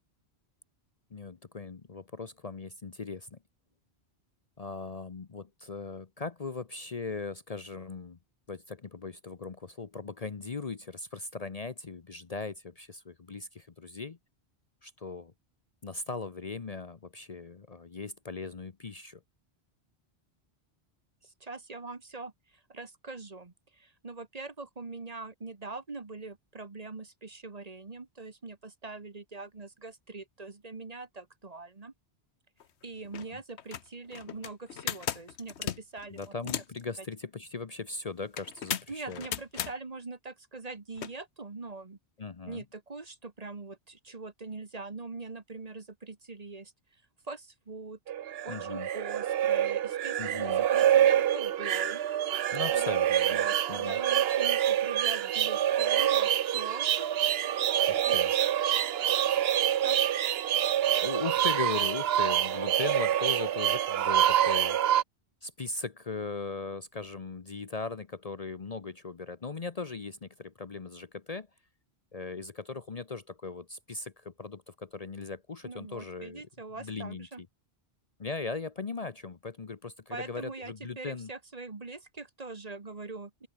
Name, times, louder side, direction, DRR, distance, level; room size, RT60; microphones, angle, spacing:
voice 1, 1.1-3.4 4.6-8.2 8.5-14.2 14.8-15.3 15.8-19.2 33.3-33.4 36.1-39.3 42.2-42.6 48.5-48.9 50.2-50.6 52.5-53.4 53.7-54.0 57.9-58.3 61.0-64.8 65.4-71.5 72.1-76.4 76.8-77.5 78.2-81.3, left 4 dB, 40° left, 0.9 m, -39 dB
voice 2, 21.2-22.3 22.7-31.9 32.8-36.5 38.9-42.0 42.5-46.7 47.3-48.0 48.4-52.0 52.7-53.0 53.3-57.2 58.1-58.2 59.7-60.0 75.6-77.4 80.1-83.5, right 3 dB, 35° right, 1.4 m, -42 dB
sound 1, 32.6-32.7 33.0-33.3 33.6-36.8 38.4-39.7 41.0-41.1, left 9 dB, 85° left, 1.2 m, -36 dB
sound 2, 48.1-65.0, right 11 dB, 70° right, 0.9 m, -26 dB
open air
omnidirectional pair, 1.1 m